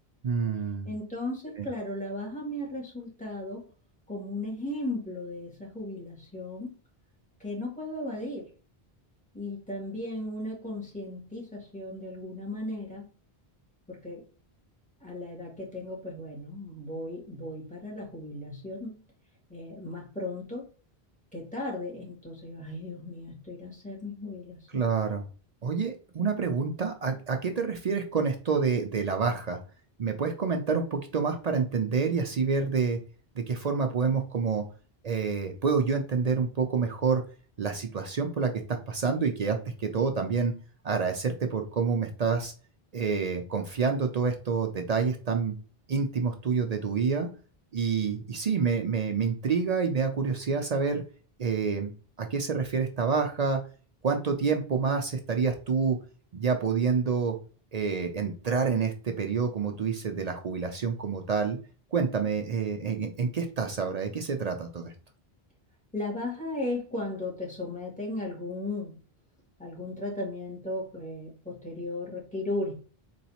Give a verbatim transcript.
Mm, Entonces, sí, claro, la baja me ha resultado como un ejemplo de esa jubilación que no puedo evadir y también una concientización de alguna manera, porque a la edad que tengo, pues bueno, voy, voy para la jubilación eh, más pronto que tarde. Entonces, ay Dios mío, esto irá a ser mi jubilación. claro. Oye, una pregunta, ¿a, a qué te refieres con esto de, de la baja? ¿Me puedes comentar un poquito más para entender y así ver de, de qué forma podemos como, eh, puedo yo entender un poco mejor la situación por la que estás pasando y que antes que todo también agradecerte por cómo me estás eh, confiando todos estos detalles tan íntimos tuyos de tu vida? Y, y sí, me, me, me intriga y me da curiosidad saber eh, a qué se refiere esta baja. ¿Cuánto tiempo más estarías tú ya pudiendo eh, entrar en este periodo, como tú dices, de la jubilación como tal? Cuéntame, eh, ¿en, en qué estás ahora? ¿De qué se trata todo esto? La baja es cuando te someten a algún, algún tratamiento eh, posterior quirúrgico.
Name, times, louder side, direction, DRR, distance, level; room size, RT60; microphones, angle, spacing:
voice 1, 0.2-0.9 24.7-25.2 25.6-29.6 30.0-33.0 33.4-34.6 35.0-37.2 37.6-40.5 40.8-42.5 42.9-45.6 45.9-47.3 47.7-51.0 51.4-51.9 52.2-53.6 54.0-56.0 56.3-57.4 57.7-61.6 61.9-64.9, right 5 dB, 50° right, 5 dB, 0.5 m, -28 dB
voice 2, 0.9-3.6 4.1-6.7 7.4-8.5 9.3-13.0 13.9-14.2 15.0-19.0 19.5-20.7 21.3-24.9 65.9-69.0 69.6-72.7, left 1 dB, 5° left, -4 dB, 1.9 m, -36 dB
4.0 x 3.1 x 2.8 m, 0.38 s
omnidirectional pair, 1.1 m